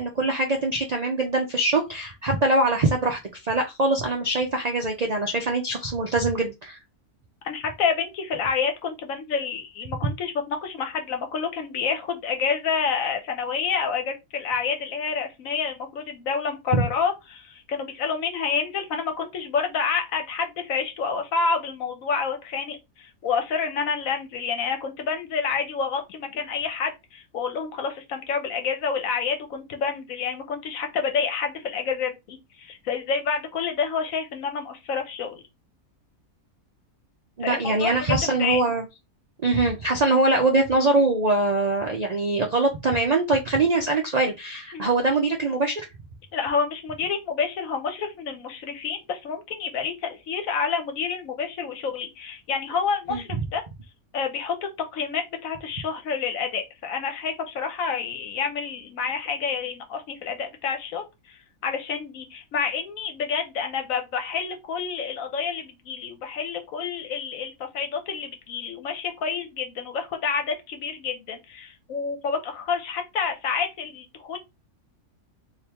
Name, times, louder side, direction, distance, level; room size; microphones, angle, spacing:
voice 1, 0.0-6.8 16.7-16.8 37.4-38.8 39.4-45.8 53.1-53.2, right 2 dB, 75° right, 0.3 m, -23 dB
voice 2, 7.4-35.4 37.4-38.7 44.7-44.9 46.3-53.6 54.1-74.4, left 5 dB, 65° left, 1.2 m, -28 dB
3.4 x 2.8 x 2.9 m
omnidirectional pair, 1.6 m